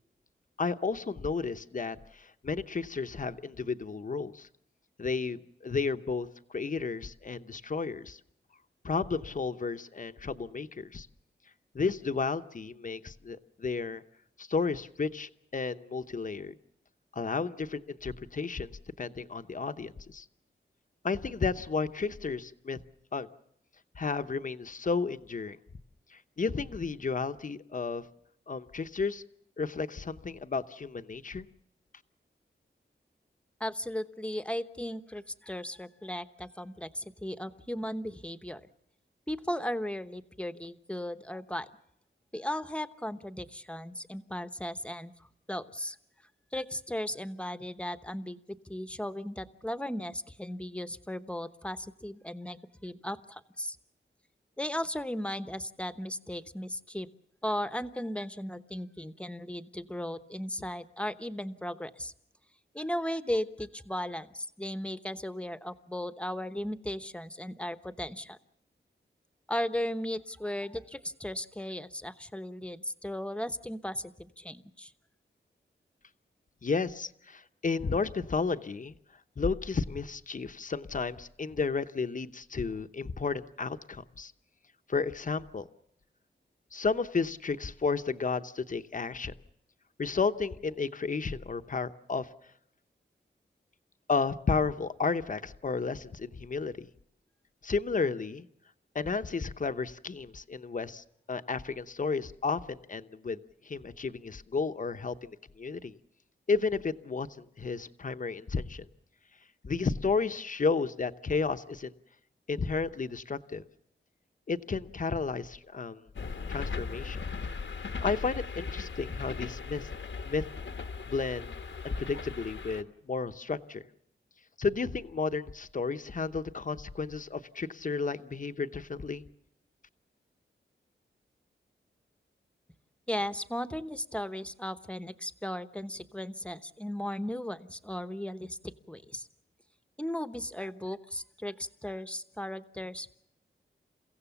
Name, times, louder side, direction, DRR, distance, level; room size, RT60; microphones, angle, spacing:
voice 1, 0.6-4.5 5.0-8.2 8.8-11.1 11.7-14.0 14.4-16.5 17.1-18.7 19.0-20.3 21.0-22.8 23.1-23.3 24.0-25.6 26.1-28.0 28.5-29.2 29.6-31.5 76.6-78.9 79.4-84.3 84.9-85.7 86.7-89.3 90.0-92.3 94.1-96.9 97.6-98.5 98.9-106.0 106.5-108.9 109.6-111.9 112.5-113.6 114.5-116.0 116.5-117.2 118.0-119.9 120.3-120.5 121.1-123.8 124.6-129.2, left 4 dB, 45° left, 10 dB, 0.9 m, -32 dB
voice 2, 33.6-38.6 39.3-41.7 42.3-45.1 45.5-46.0 46.5-53.8 54.6-57.1 57.4-62.1 62.7-68.4 69.5-74.9 133.1-139.3 140.0-143.1, left 1 dB, 5° left, 11 dB, 1.0 m, -36 dB
sound 1, 116.1-122.8, left 5 dB, 75° left, 1.1 m, -38 dB
29.5 x 16.0 x 7.1 m, 0.77 s
wide cardioid pair, 110°, 19 cm